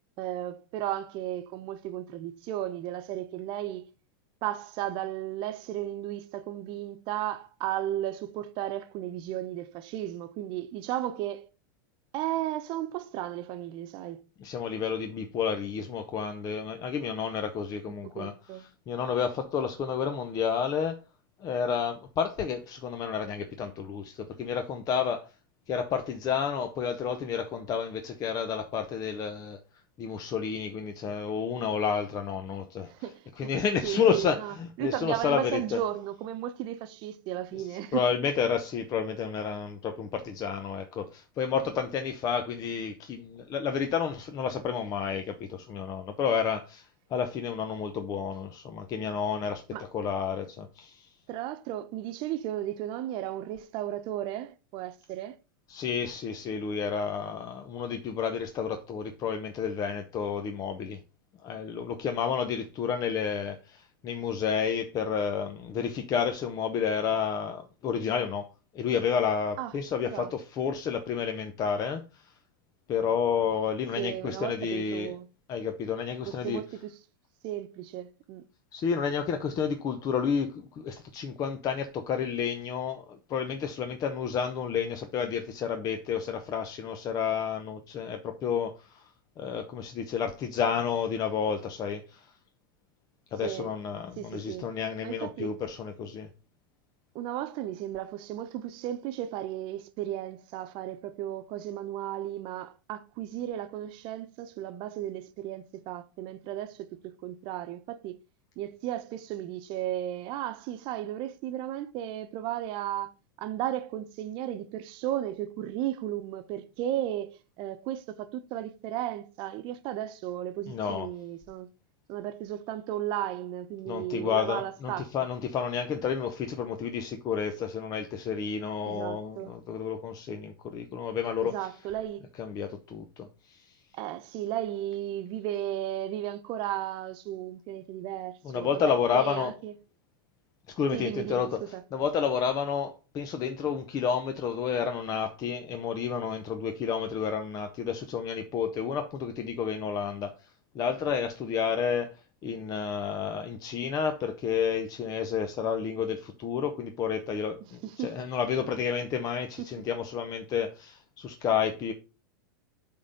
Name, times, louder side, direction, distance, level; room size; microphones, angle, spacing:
voice 1, 0.2-3.9 4.4-11.5 12.1-14.2 18.0-18.6 32.9-33.2 33.5-38.1 49.7-49.8 51.3-55.4 69.6-69.7 70.0-70.3 74.0-75.3 76.2-76.9 77.4-78.5 93.4-93.7 94.2-94.7 95.0-95.5 97.1-108.2 108.6-113.1 113.4-121.7 122.1-125.1 128.9-129.5 131.4-132.2 133.9-139.7 140.9-141.8 157.6-158.2 159.6-159.7, right 12 dB, 45° right, 1.0 m, -34 dB
voice 2, 14.4-18.3 18.9-21.0 21.4-25.3 25.7-29.6 30.0-32.9 33.4-35.8 37.6-51.1 55.7-61.0 61.4-68.5 68.7-72.2 72.9-75.1 75.5-76.6 78.7-89.0 89.4-92.3 93.3-96.3 120.7-121.1 123.9-131.6 132.4-133.7 138.4-139.5 140.7-141.6 141.9-150.3 150.7-152.2 152.4-161.9, left 7 dB, 30° left, 0.9 m, -30 dB
8.5 x 3.8 x 5.2 m
hypercardioid pair, 120°, 11 cm